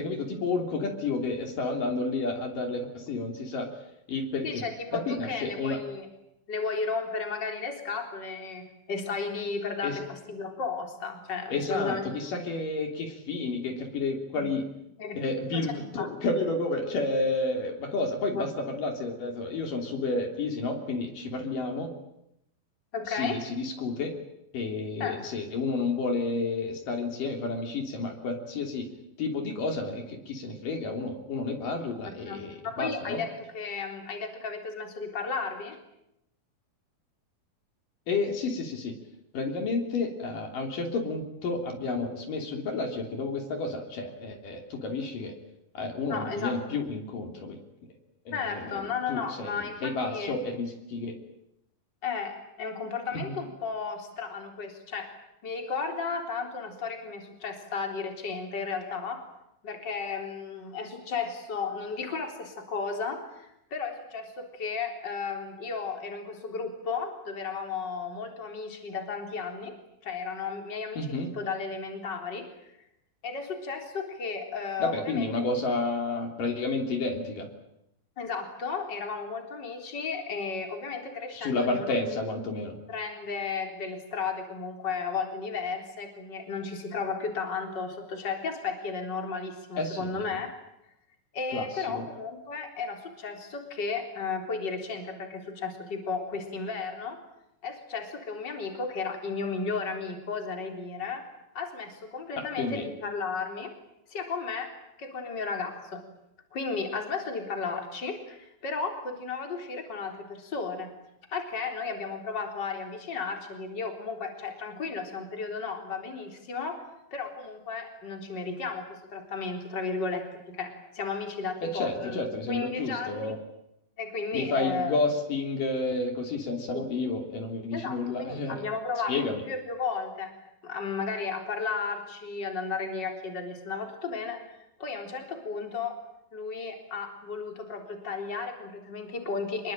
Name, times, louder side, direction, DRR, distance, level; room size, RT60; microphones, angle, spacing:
voice 1, 0.0-3.7 4.1-4.6 4.9-5.8 9.8-10.0 11.5-14.7 15.1-21.9 23.1-24.1 24.5-28.9 29.2-33.2 38.1-38.9 39.3-45.3 45.7-47.6 48.3-51.2 53.1-53.4 71.0-71.3 74.8-77.5 81.4-82.8 89.8-90.3 91.5-92.0 102.4-102.9 121.6-123.4 124.3-128.7 129.1-129.4, left 3 dB, 65° left, 3 dB, 4.7 m, -31 dB
voice 2, 4.4-6.1 6.5-12.3 14.4-14.5 15.0-15.2 15.5-16.1 18.3-18.4 22.9-23.4 25.0-25.2 32.0-35.8 46.1-46.6 48.3-50.4 52.0-55.1 55.4-59.2 59.6-69.7 70.0-72.7 73.2-75.3 78.2-82.2 82.9-90.5 91.3-97.2 97.6-101.3 101.5-103.7 104.1-104.7 105.0-106.0 106.5-110.9 111.3-116.8 117.1-123.4 124.0-125.0 126.7-126.8 127.7-130.3 130.6-134.4 134.8-136.0 136.3-139.7, left 5 dB, 30° left, 4 dB, 4.1 m, -34 dB
26.0 x 22.5 x 9.0 m, 0.82 s
omnidirectional pair, 4.1 m